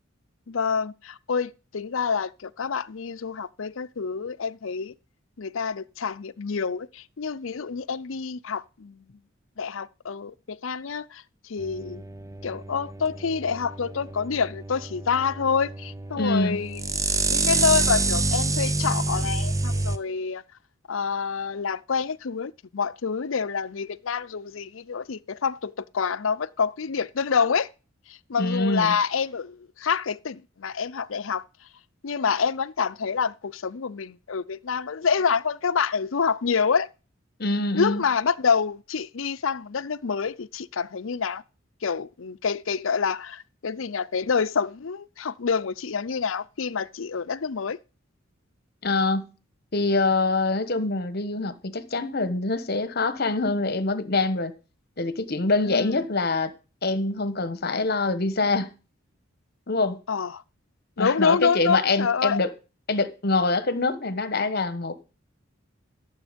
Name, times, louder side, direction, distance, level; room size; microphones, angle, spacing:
voice 1, 0.5-4.9 5.4-9.0 9.6-11.2 11.5-12.0 12.4-16.9 17.3-20.4 20.9-27.7 28.3-31.4 32.0-36.9 37.7-41.4 41.8-47.8 55.7-56.0 60.1-60.3 61.0-62.4, left 6 dB, 80° left, 0.6 m, -27 dB
sound 1, 11.6-20.0, right 3 dB, 15° right, 0.7 m, -28 dB
voice 2, 16.2-16.6 28.4-29.0 37.4-38.0 48.8-49.3 49.7-54.5 55.0-56.5 56.8-58.8 59.7-60.0 61.0-62.5 62.9-65.0, left 3 dB, 50° left, 1.3 m, -25 dB
13.0 x 7.2 x 5.2 m
head